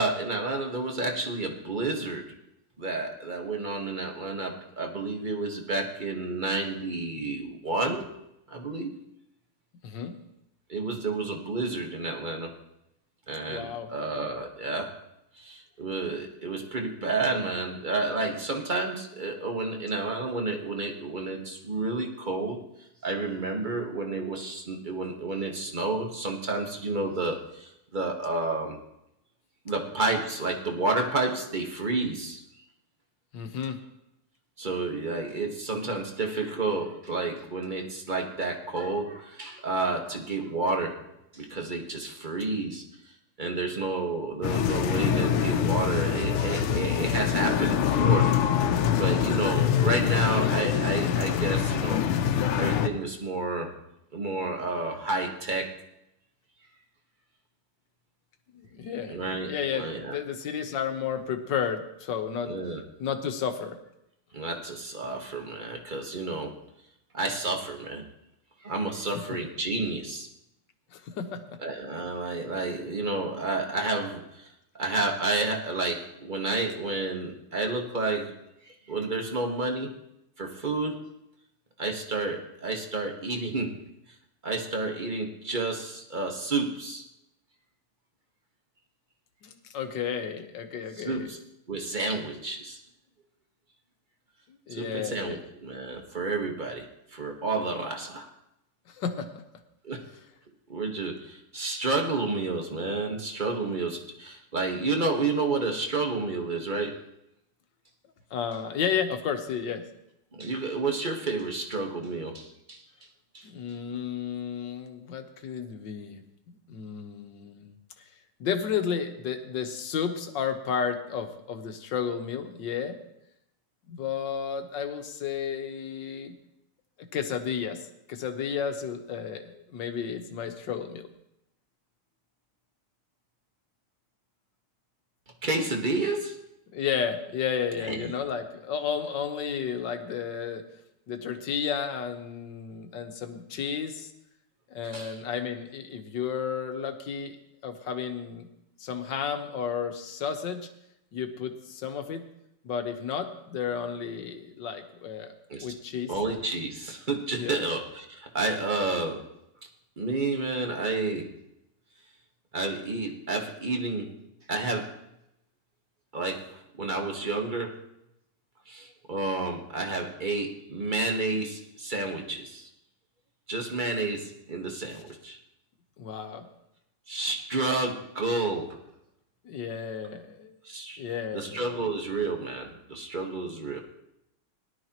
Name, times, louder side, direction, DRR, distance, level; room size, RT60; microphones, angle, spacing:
voice 1, 0.0-2.3 2.8-8.1 8.5-8.9 10.7-12.5 13.3-15.0 15.4-22.6 23.0-28.8 29.6-32.4 34.6-41.0 41.3-42.8 43.4-48.3 49.0-52.0 52.6-53.7 54.1-55.7 59.1-60.2 62.5-62.8 64.3-66.6 67.1-68.0 68.6-70.3 71.6-74.5 74.8-78.3 78.9-80.0 80.4-81.0 81.8-83.8 84.4-87.0 90.9-91.4 91.7-92.8 94.7-96.9 97.1-98.3 99.8-100.0 100.7-107.0 110.3-112.8 113.3-113.5 135.4-136.4 137.8-138.1 144.9-145.2 155.5-155.7 156.1-159.2 160.0-161.3 162.5-164.1 164.5-164.9 166.1-166.5 166.8-167.7 168.7-172.7 173.5-175.4 177.1-178.8 180.6-181.0 181.3-183.8, right 3 dB, 30° right, 2 dB, 1.0 m, -30 dB
voice 2, 9.8-10.2 13.4-13.9 33.3-33.8 58.5-59.2 59.5-62.6 63.0-63.8 69.1-69.4 70.9-71.6 89.4-91.3 94.5-95.4 98.9-99.4 108.3-109.8 113.4-116.2 116.7-117.7 118.4-123.0 123.9-126.4 127.0-131.1 136.7-140.6 141.1-144.1 144.7-147.4 147.6-148.5 148.8-150.7 151.1-152.2 152.6-155.3 155.6-156.1 157.3-157.6 174.9-175.0 176.0-176.5 179.4-180.5 181.0-181.6, left 7 dB, 60° left, 7 dB, 1.5 m, -32 dB
sound 1, 44.4-52.9, left 9 dB, 85° left, 1.7 m, -24 dB
18.0 x 11.5 x 2.9 m, 0.83 s
omnidirectional pair, 2.4 m